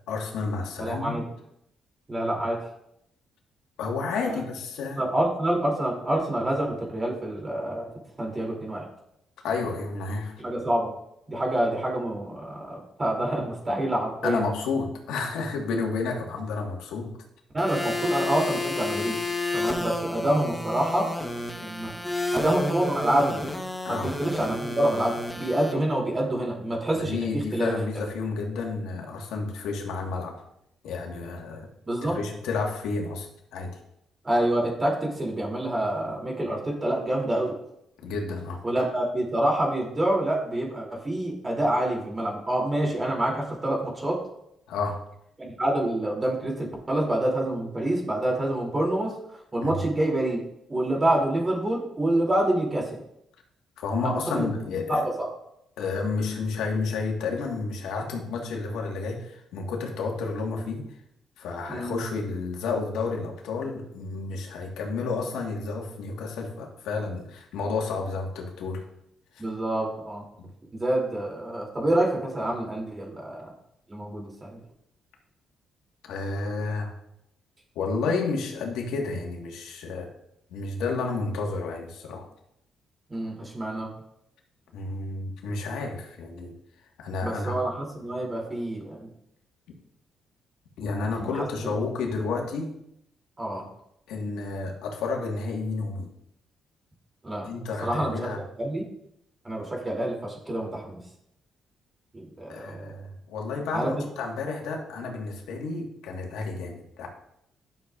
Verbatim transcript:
أرسنال مع يا السلامة. محمد. لا لا عادي. هو عادي بس. ارسنال ارسنال ارسنال هزمت الريال في ال- في سانتياغو اتنين واحد. أيوه أيوه أنا عارف. دي حاجه صعبه، دي حاجه دي حاجه م... بتاع ده مستحيله أنا حرفيا. مبسوط. بيني وبينك يا محمد أنا مبسوط. لا انا مش مبسوط، انا اصلا بشجع مدريد تمام، بس ادائهم الصراحه ادائهم فوق ملعبهم. ما اه تقولش انا بره ملعبهم، بيأدوا هنا وبيأدوا هنا، ما تحسش ان دي في دي فعلا اختلاف. ميزة فيهم جدا. آه، أرسنال ما بتفرقش مع الملعب يعني. آه، ما بتفرقش بالظبط. بتلعب فين أصلا عادي. ايوه التاكتكس اللي بيعملها ميكل ارتيتا لا جامده قوي. جدا اه. ولما بصراحه بيبدعوا لا بيبقى في اداء عالي في الملعب. اه ماشي انا معاك، اخر ثلاث ماتشات اه يعني تعادل قدام كريستال بالاس، بعدها اتهزموا من باريس، بعدها اتهزموا من بورنموث، والماتش الجاي باريس، واللي بعده ليفربول، واللي بعده نيوكاسل. فهم اعتقد ان أصلا صعبه صعبه. آه، مش مش هي مش هي تقريبا مش هيعدوا ماتش الليفر اللي جاي من كتر التوتر اللي هم فيه. امم فهيخشوا يلزقوا في دوري الأبطال. مش هيكملوا أصلا يلزقوا في نيوكاسل. ففعلا الموضوع صعب زي ما انت بتقول. بالظبط اه. زاد آه، طب ايه رايك في كاس العالم للانديه اللي اللي موجود السنه دي؟ آه والله مش قد كده يعني. مش مش ده اللي أنا منتظره يعني الصراحة. امم اشمعنى؟ مم، مش عارف يعني. أنا بس هو أنا انا حاسس ان هو هيبقى فيه يعني، يعني أنا يعني كل حاسس ان تشوقي دلوقتي اه. إن أتفرج النهائي مين ومين. لا انتر الصراحه انا بشجع هتعملها. الاهلي، انا بشجع الاهلي فعشان كده متحمس. ال- آه والله بعد عارف الماتش انت. بتاع امبارح ده انا بالنسبه لي كان الاهلي جامد ده.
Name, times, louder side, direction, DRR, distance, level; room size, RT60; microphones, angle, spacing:
voice 1, 0.1-1.2 3.8-5.0 9.4-10.4 14.2-17.1 23.8-24.1 27.0-30.4 30.8-31.7 32.1-33.8 38.0-38.6 44.7-45.0 49.6-49.8 53.8-55.1 55.8-60.9 61.4-68.8 69.3-69.5 70.4-70.5 76.1-76.9 77.7-80.1 80.5-82.3 84.7-86.5 87.0-87.5 90.8-92.7 94.1-96.1 97.4-98.4 102.5-107.1, left 4 dB, 90° left, 1 dB, 1.5 m, -31 dB
voice 2, 0.8-1.3 2.1-2.6 4.2-4.4 5.0-7.9 8.2-8.9 10.4-10.9 11.3-14.4 17.5-19.2 19.5-21.1 21.6-21.9 22.3-23.4 23.8-27.7 31.9-32.2 34.2-37.5 38.6-44.2 45.6-49.1 49.5-50.4 50.7-53.0 54.0-54.4 54.9-55.3 61.7-61.9 69.4-70.2 70.7-73.5 73.9-74.6 83.1-83.9 87.2-89.1 91.1-91.5 92.1-92.2 93.4-93.7 97.2-97.5 97.8-98.3 98.6-98.8 99.4-101.0 102.1-102.8 103.7-103.9, right 1 dB, 25° right, -1 dB, 2.8 m, -27 dB
sound 1, 17.6-25.7, left 2 dB, 10° left, 1.0 m, -31 dB
11.5 x 6.7 x 2.4 m, 0.78 s
cardioid pair, 90°, 0 cm